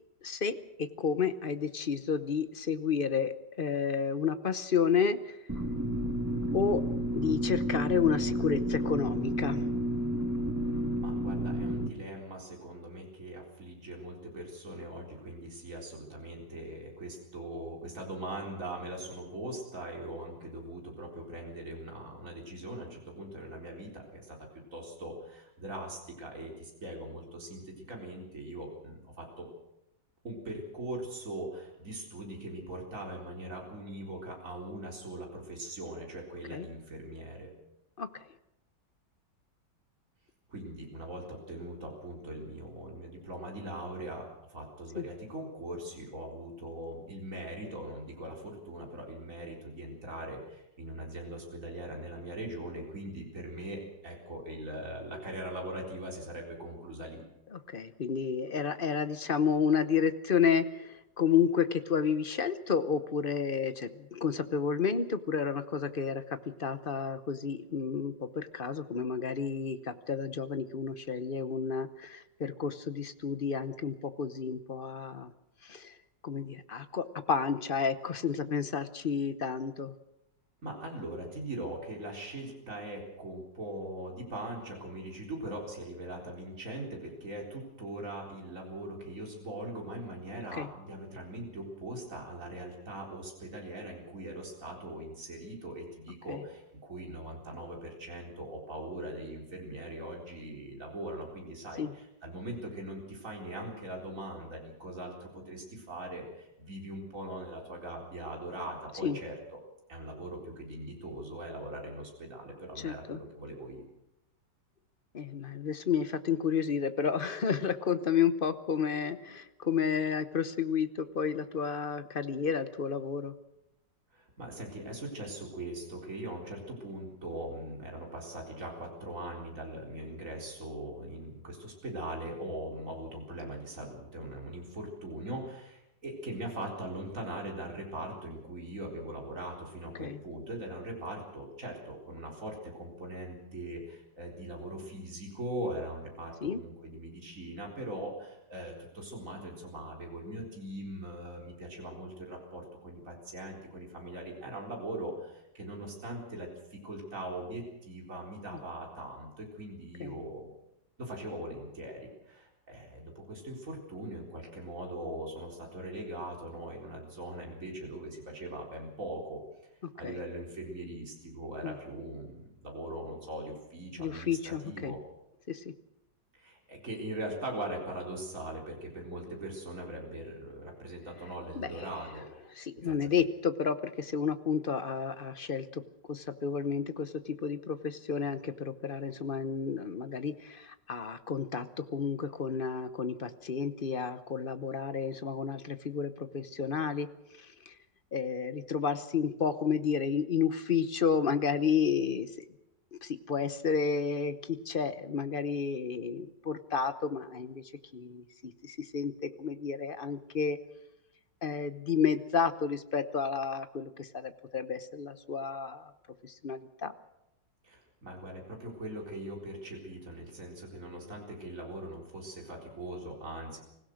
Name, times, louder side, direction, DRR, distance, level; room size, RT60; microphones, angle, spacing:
voice 1, 0.2-5.4 6.5-6.8 7.1-9.6 36.5-36.7 38.0-38.1 45.0-45.1 57.5-66.2 66.6-75.3 75.6-75.9 76.2-79.9 90.6-90.7 96.3-96.4 101.8-101.9 109.0-109.2 112.8-113.2 115.1-123.3 140.0-140.2 146.4-146.6 160.0-160.1 170.0-170.2 171.6-171.8 174.0-174.9 175.5-175.7 181.5-181.8 182.6-185.8 186.1-197.1 197.7-197.8 198.1-202.3 203.0-207.6 207.9-210.6 211.4-215.9 216.2-216.9, left 6 dB, 40° left, 11 dB, 0.8 m, -31 dB
sound 1, 5.5-11.9, equal, 10° right, 1.8 m, -31 dB
voice 2, 11.0-29.5 30.2-37.5 40.5-57.2 80.6-109.6 109.9-113.8 124.1-160.5 161.0-169.4 169.9-175.0 176.3-182.5 182.8-183.2 217.6-223.6, right 1 dB, 45° right, -1 dB, 4.5 m, -41 dB
25.0 x 16.5 x 6.4 m, 0.87 s
omnidirectional pair, 1.9 m